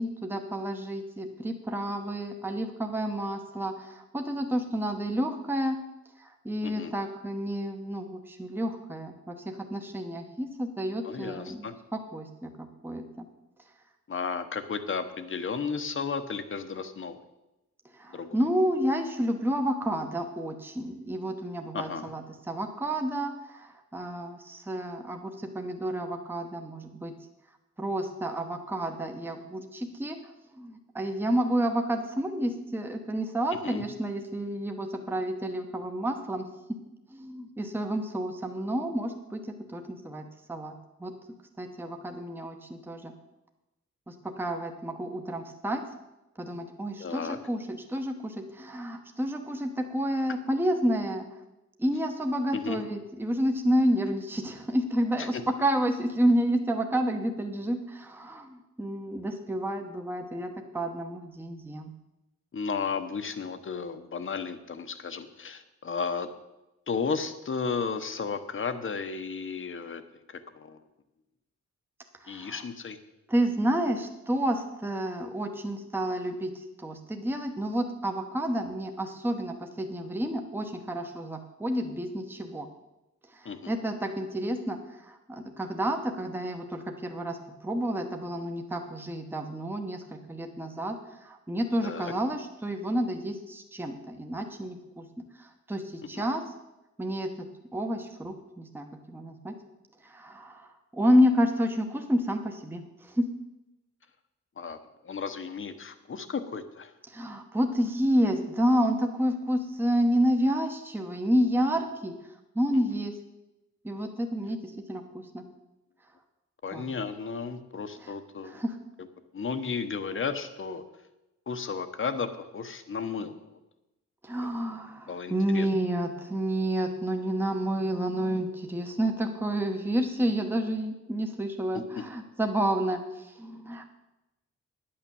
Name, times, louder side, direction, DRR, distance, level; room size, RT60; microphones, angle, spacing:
voice 1, 0.0-5.8 6.2-11.7 12.1-13.2 18.0-27.1 27.8-30.2 30.6-36.5 37.1-39.4 39.7-40.7 41.0-41.1 41.6-43.1 44.1-45.8 46.4-51.3 51.8-61.9 72.2-72.6 73.3-82.7 83.4-84.8 85.0-87.4 87.6-95.1 95.7-96.4 97.0-97.5 97.7-99.5 100.1-100.7 100.9-102.8 103.1-103.3 107.1-112.1 112.5-113.1 113.8-115.4 116.7-116.8 118.0-118.1 118.4-118.8 124.2-133.0 133.4-133.8, equal, 5° right, 4 dB, 0.9 m, -30 dB
voice 2, 11.0-11.7 14.1-17.2 18.1-18.4 21.7-22.1 33.6-33.8 47.0-47.4 52.5-52.8 55.2-55.3 62.5-66.3 66.9-70.0 70.3-70.8 72.3-73.0 83.4-83.7 91.8-92.1 96.1-96.2 104.6-104.8 105.0-106.9 116.6-118.6 119.3-120.8 121.5-123.4 125.1-125.7, left 5 dB, 45° left, 10 dB, 0.9 m, -33 dB
10.0 x 8.7 x 7.0 m, 0.97 s
wide cardioid pair, 155°, 29 cm